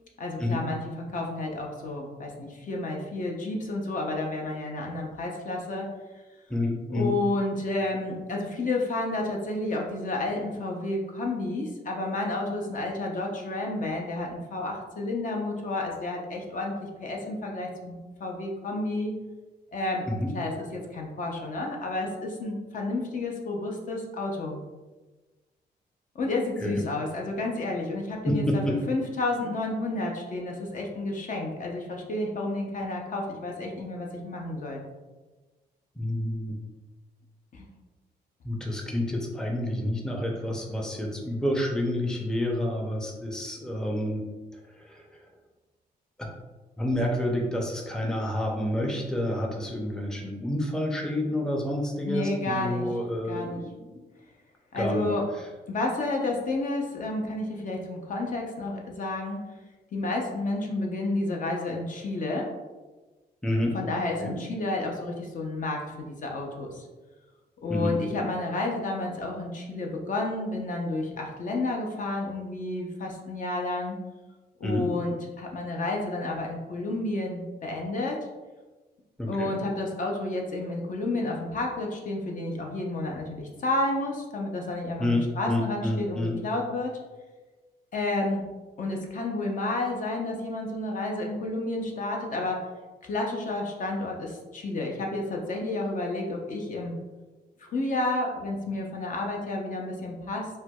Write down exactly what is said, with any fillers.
Also klar, Mhm. manche verkaufen halt auch so, weiß nicht, vier mal vier Jeeps und so, aber da wäre man ja in 'ner anderen Preisklasse. Mhm, mhm. Und, ähm, also viele fahren da tatsächlich auch diese alten VW-Kombis, aber mein Auto ist 'n alter Dodge Ram Van, der hat 'n V acht Zylindermotor, also der hat echt ordentlich PS im Vergleich zum VW-Kombi. Ähm, Mhm. klar, es ist jetzt kein Porsche, ne, aber es ist 'n vernünftiges, robustes Auto. Und er sieht süß Okay. aus, also ganz ehrlich. Und ich habe den jetzt da für fünftausendneunhundert stehen. Das ist echt 'n Geschenk. Also, ich verstehe nicht, warum den keiner kauft. Ich weiß echt nicht mehr, was ich machen soll. Hm. Gut, das klingt jetzt eigentlich nicht nach etwas, was jetzt überschwinglich wäre, aber es ist, ähm schon merkwürdig, dass es keiner haben möchte. Hat es irgendwelche Unfallschäden oder Sonstiges, Ne, die gar nicht, du, gar äh nicht. gar nicht? Also, was halt das Ding ist, ähm, kann ich dir vielleicht zum Kontext noch sagen, die meisten Menschen beginnen diese Reise in Chile. Von Mhm, daher ist in okay. Chile halt auch so richtig so 'n Markt für diese Autos. Und Mhm. ich habe meine Reise damals auch in Chile begonnen, bin dann durch acht Länder gefahren, irgendwie fast 'n Jahr lang Mhm. und habe meine Reise dann aber in Kolumbien beendet Okay. und habe das Auto jetzt eben in Kolumbien auf'm Parkplatz stehen, für den ich auch jeden Monat natürlich zahlen muss, damit das da nicht einfach am Mhm, mhm, Straßenrand mhm, steht und mhm. geklaut wird. Ähm, und es kann wohl mal sein, dass jemand so 'ne Reise in Kolumbien startet, aber klassischer Standort ist Chile. Ich habe jetzt tatsächlich auch überlegt, ob ich im Frühjahr, wenn's mir von der Arbeit her wieder 'n bisschen passt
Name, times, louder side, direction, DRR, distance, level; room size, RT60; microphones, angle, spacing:
voice 1, 0.2-5.9 6.9-19.1 19.7-20.0 20.3-24.6 26.1-34.8 37.5-37.7 52.0-52.9 53.3-53.6 54.7-55.3 55.7-59.4 59.9-62.5 63.7-66.9 67.6-74.0 74.6-78.2 79.3-86.9 87.9-88.4 88.8-92.6 93.0-97.0 97.6-100.5, left 2 dB, 50° left, 0 dB, 0.6 m, -31 dB
voice 2, 6.5-7.1 20.1-20.3 26.6-26.8 28.3-28.8 36.0-36.5 38.4-44.2 44.7-45.0 46.2-46.3 46.8-53.9 54.8-55.1 63.4-63.8 64.2-64.4 67.7-67.9 74.6-74.9 79.2-79.5 85.0-86.4, left 1 dB, 5° left, 0 dB, 0.5 m, -29 dB
4.4 x 2.2 x 2.2 m, 1.2 s
cardioid pair, 90°, 17 cm